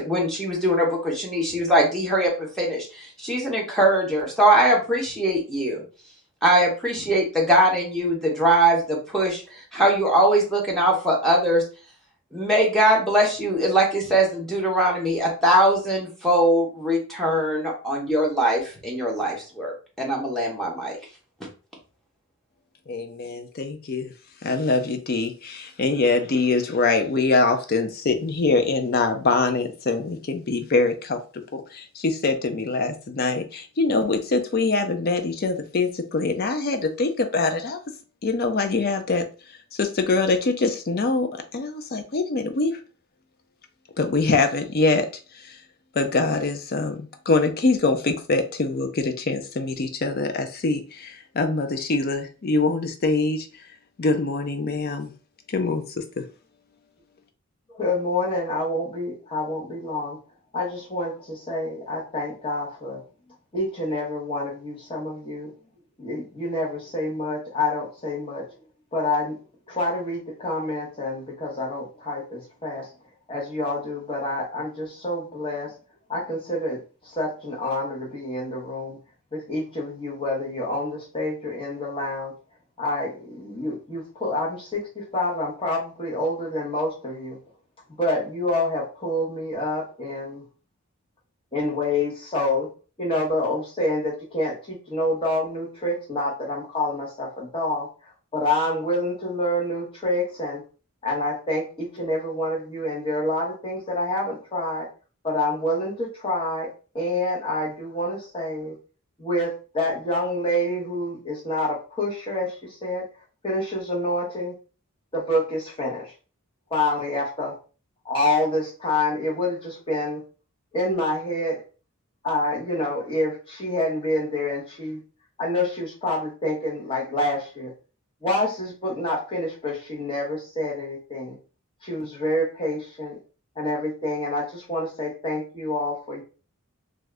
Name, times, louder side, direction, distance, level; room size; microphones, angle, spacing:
voice 1, 0.0-5.8 6.4-9.4 9.7-11.6 12.3-21.0, right 1 dB, ahead, 0.9 m, -21 dB
voice 2, 22.9-24.1 24.4-31.2 31.5-37.8 38.2-39.2 39.7-41.3 41.5-42.8 44.0-45.1 45.4-45.6 46.0-53.5 54.0-55.1 55.5-55.8 56.2-56.3, left 3 dB, 45° left, 0.5 m, -23 dB
voice 3, 57.7-60.2 60.5-63.0 63.5-65.5 66.0-68.5 68.9-69.3 69.7-72.9 73.3-75.7 76.1-79.0 79.3-82.3 82.8-87.4 88.0-90.4 91.5-92.7 93.0-97.9 98.3-100.6 101.0-104.9 105.2-106.7 106.9-108.7 109.2-113.0 113.4-114.5 115.1-116.1 116.7-117.5 118.0-120.2 120.7-121.6 122.2-125.0 125.4-127.7 128.2-131.4 131.8-133.1 133.6-136.2, left 1 dB, 25° left, 1.1 m, -27 dB
2.7 x 2.4 x 3.3 m
head